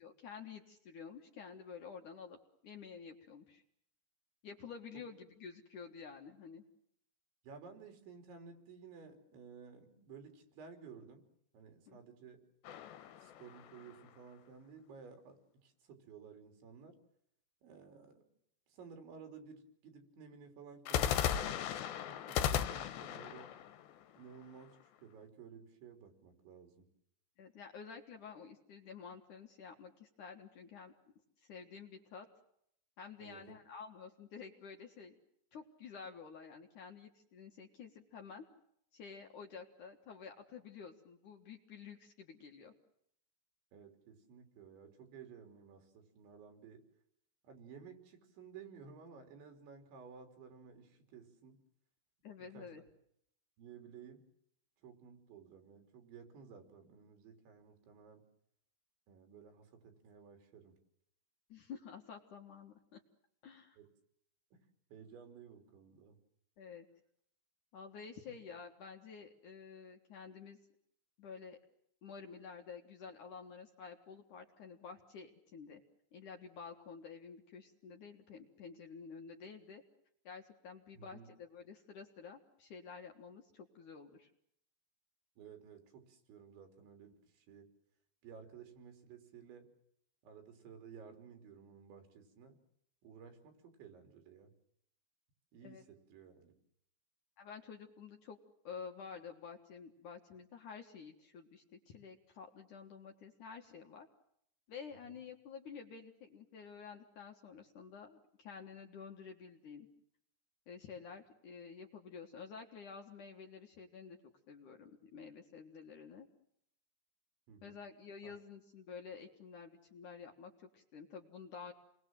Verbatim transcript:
Yok, kendi yetiştiriyormuş. Kendi, böyle, oradan alıp yemeğini yapıyormuş. Yapılabiliyor Çok gibi gözüküyordu yani, hani. Ya, ben de, işte, internette yine, eee, böyle kitler gördüm. Hani, Hı. sadece story koyuyorsun falan filan değil, bayağı a kit satıyorlar insanlar. Eee, sanırım arada bir gidip nemini falan inanılmaz çıkıyor. Belki öyle bir şeye bakmak lazım. Evet, ya, özellikle ben o istiridye mantarını şey yapmak isterdim çünkü hem sevdiğim bir tat hem de, yani, hani, Evet. almıyorsun direkt, böyle, şey, çok güzel bir olay, yani, kendi yetiştirdiğin şeyi kesip hemen şeye, ocakta, tavaya atabiliyorsun. Bu büyük bir lüks gibi geliyor. Evet, kesinlikle öyle ya. Çok heyecanlıyım aslında şunlardan bir, hani, yemek çıksın demiyorum ama en azından kahvaltılarıma işi kessin. Evet, Birkaç evet. tane yiyebileyim. Çok mutlu olacağım yani. Çok yakın zaten. Önümüzdeki ay muhtemelen, eee, böyle hasat etmeye başlarım. Hasat zamanı. Evet. Heyecanlıyım bu konuda. Evet. Vallahi şey ya, bence, eee, kendimiz, böyle, umarım ileride güzel alanlara sahip olup artık, hani, bahçe içinde, illa bir balkonda, evin bir köşesinde değil de pen pencerenin önünde değil de gerçekten bir Hı hı. bahçede, böyle, sıra sıra bir şeyler yapmamız çok güzel olur. Evet, evet, çok istiyorum zaten öyle bir şeyi. Bir arkadaşım vesilesiyle arada sırada yardım ediyorum onun bahçesine. Uğraşmak çok eğlenceli ya. İyi Evet. hissettiriyor yani. Ya, ben çocukluğumda çok, eee, vardı bahçem bahçemizde her şey yetişiyordu. İşte çilek, patlıcan, domates, her şey var ve, Hı hı. hani, yapılabiliyor. Belli teknikleri öğrendikten sonrasında kendini döndürebildiğin, eee, şeyler, eee, yapabiliyorsun. Özellikle yaz meyveleri şeylerini de çok seviyorum, meyve sebzelerini. Hı hı. Özellikle ya Ha, yazın için böyle ekimler, biçimler yapmak çok isterim. Tabii bunu daha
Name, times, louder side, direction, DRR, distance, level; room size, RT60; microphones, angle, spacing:
voice 1, 0.0-2.4 2.6-3.6 4.4-6.6 11.9-12.0 27.4-30.9 31.4-32.3 33.0-35.1 35.5-38.4 38.9-42.7 52.2-52.8 61.5-63.0 63.4-63.8 66.6-66.9 67.7-70.6 71.2-71.6 72.0-75.8 76.1-79.8 80.2-84.3 95.6-95.8 97.4-98.4 98.6-104.1 104.7-109.9 110.7-114.2 114.5-116.3 117.6-121.7, left 6 dB, 55° left, 3 dB, 2.6 m, -50 dB
voice 2, 7.4-11.3 11.5-12.4 13.2-17.0 17.6-18.2 18.7-21.8 22.1-23.5 24.2-26.9 33.2-33.4 43.7-46.8 47.4-51.6 52.5-52.7 53.6-54.2 54.8-58.2 59.1-60.8 63.8-63.9 64.5-64.7 64.9-66.2 81.0-81.3 85.4-87.7 88.2-89.7 90.2-92.6 93.0-94.5 95.5-96.5 105.0-105.2 117.5-117.8 118.2-118.3, right 6 dB, 85° right, 5 dB, 5.7 m, -55 dB
sound 1, 12.6-14.1 20.9-24.8, left 10 dB, 75° left, 3.3 m, -37 dB
29.5 x 21.5 x 7.7 m, 0.72 s
omnidirectional pair, 5.1 m